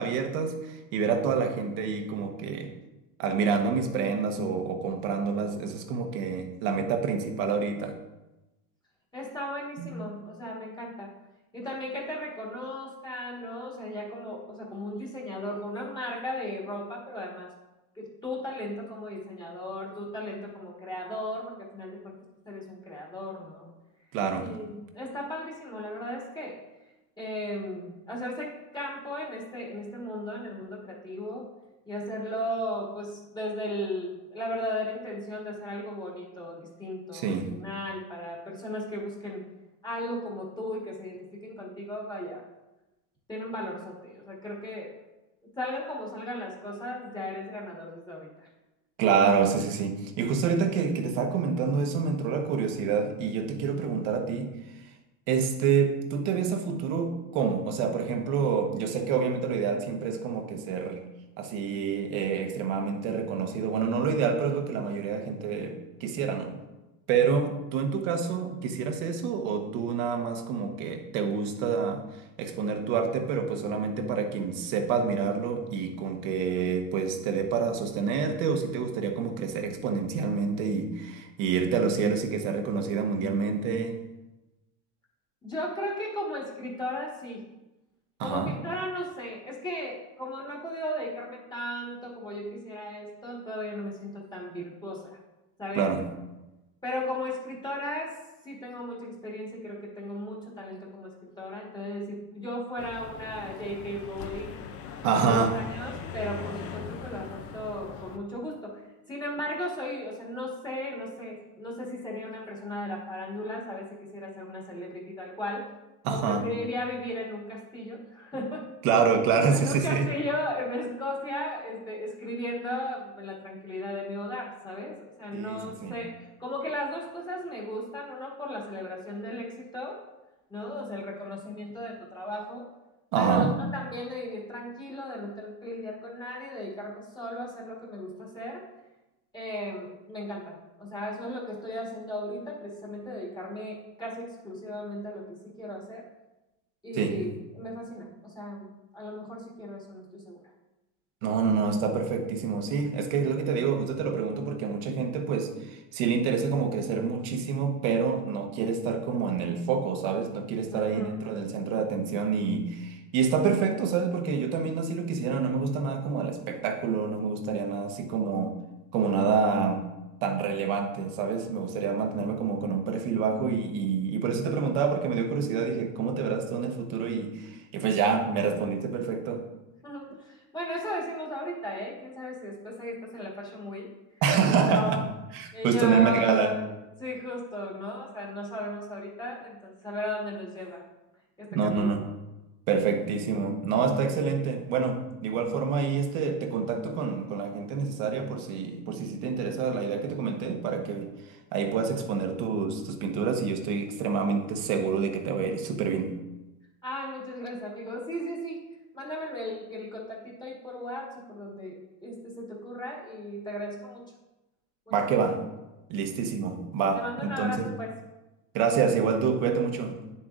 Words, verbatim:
abiertas y ver a toda la gente ahí como que admirando mis prendas o, o comprándolas. Eso es como que la meta principal ahorita. Está buenísimo, o sea, me encanta. Y también que te reconozcan, ¿no? O sea, ya como, o sea, como un diseñador, no una marca de ropa, pero además que tu talento como diseñador, tu talento como creador, porque al final de cuentas tú eres un creador, ¿no? Claro. Y está padrísimo, la verdad es que eh, hacerse campo en este, en este mundo, en el mundo creativo, y hacerlo pues desde el- la verdadera intención de hacer algo bonito, distinto, Sí. original, para personas que busquen algo como tú y que se identifiquen contigo, vaya, tiene un valorzote. O sea, creo que salgan como salgan las cosas, ya eres ganador desde ahorita. Claro, sí, sí, sí. Y justo ahorita que, que te estaba comentando eso me entró la curiosidad y yo te quiero preguntar a ti. Este, ¿tú te ves a futuro cómo? O sea, por ejemplo, yo sé que obviamente lo ideal siempre es como que ser así eh, extremadamente reconocido. Bueno, no lo ideal, pero es lo que la mayoría de gente quisiera, ¿no? Pero tú en tu caso, ¿quisieras eso o tú nada más como que te gusta exponer tu arte, pero pues solamente para quien sepa admirarlo y con que pues te dé para sostenerte o si te gustaría como crecer exponencialmente y, y irte a los cielos y que sea reconocida mundialmente? Yo creo que como escritora sí. Como Ajá. pintora no sé, es que como no he podido dedicarme tanto como yo quisiera a esto, todavía no me siento tan virtuosa, ¿sabes? Claro, Pero como escritora sí tengo mucha experiencia y creo que tengo mucho talento como escritora. Entonces, si yo fuera una J K. Rowling en unos ajá, años, pero por supuesto que lo acepto con mucho gusto. Sin embargo, soy, o sea, no sé, no sé, no sé si sería una persona de la farándula, sabes si quisiera ser una celebrity tal cual, o ajá, preferiría vivir en un castillo claro, claro, sí, en un sí, sí, castillo en Escocia, este, escribiendo en la tranquilidad de mi hogar, ¿sabes? O sea, sí, no sí, sé, sí, como que las dos cosas me gustan, uno por la celebración del éxito, ¿no? O sea, el reconocimiento de tu trabajo, pero otro ajá, también de vivir tranquilo, de no tener que lidiar con nadie, dedicarme solo a hacer lo que me gusta hacer. Eh, me encanta. O sea, eso es lo que estoy haciendo ahorita, precisamente dedicarme casi exclusivamente a lo que sí quiero hacer y sí. me fascina. O sea, a lo mejor sí quiero eso, no estoy segura. No, no, no, está perfectísimo. Sí, es que es lo que te digo, justo te lo pregunto porque a mucha gente pues sí le interesa como crecer muchísimo, pero no quiere estar como en el foco, ¿sabes? No quiere estar ahí Ujú. dentro del centro de atención y, y está perfecto, ¿sabes? Porque yo también así lo quisiera, no me gusta nada como el espectáculo, no me gustaría nada así como, como nada tan relevante, ¿sabes? Me gustaría mantenerme como con un perfil bajo y, y, y por eso te preguntaba porque me dio curiosidad, dije, ¿cómo te verás tú en el futuro? Y, y pues ya, me respondiste perfecto. Ujú. Bueno, eso decimos ahorita, ¿eh? Quién sabe si después ahí estás en la Fashion Week y yo, y Justo en el Met yo, Gala. sí, justo, ¿no? O sea, no sabemos ahorita, entonces a ver a dónde nos lleva este No, no, camino. no. Perfectísimo. No, está excelente. Bueno, de igual forma ahí este, te contacto con, con la gente necesaria por si, por si sí te interesa la idea que te comenté, para que ahí puedas exponer tus, tus pinturas y yo estoy extremadamente seguro de que te va a ir súper bien. Ay, muchas gracias, amigo. Sí, sí, sí. Mándame el, el contactito ahí por WhatsApp o por donde este, se te ocurra y te agradezco mucho. Va Mucho, que va. mucho. Listísimo. Te Va. mando un Entonces, abrazo, pues. gracias. Igual tú, cuídate mucho.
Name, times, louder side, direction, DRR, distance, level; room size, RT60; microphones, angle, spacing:
voice 1, 0.0-2.7 3.2-8.0 9.8-9.9 24.1-24.5 37.1-37.5 49.0-54.6 55.3-61.0 61.4-66.6 67.1-72.1 72.4-84.0 88.2-88.5 95.7-96.1 105.0-105.6 116.0-116.5 118.8-120.1 125.3-126.0 133.1-133.5 146.9-147.3 151.2-168.6 168.9-169.9 170.2-179.5 184.2-185.0 185.3-186.5 191.5-192.0 192.7-201.1 201.5-206.2 214.9-215.4 215.9-217.7 218.5-220.0, right 6 dB, 85° right, 5 dB, 1.2 m, -27 dB
voice 2, 9.1-11.1 11.5-17.5 17.9-22.1 22.4-23.7 24.4-26.6 27.2-31.5 31.9-39.5 39.8-42.4 43.3-44.9 45.6-48.5 85.4-87.4 88.2-95.2 95.6-95.9 96.8-98.1 98.4-104.6 105.1-113.9 114.1-115.7 116.1-118.7 119.5-130.0 130.5-132.7 133.2-133.5 133.7-138.6 139.3-146.0 146.8-147.3 147.5-150.4 160.7-161.2 179.8-183.9 184.5-185.1 185.5-186.7 187.0-190.8 191.4-191.9 206.8-208.6 208.9-211.8 212.0-214.0 214.9-215.2 216.9-217.9, left 1 dB, 10° left, -4 dB, 1.3 m, -36 dB
sound 1, 102.8-108.2, left 6 dB, 35° left, 0.5 m, -40 dB
10.0 x 6.9 x 2.5 m, 1.0 s
cardioid pair, 165°, 42 cm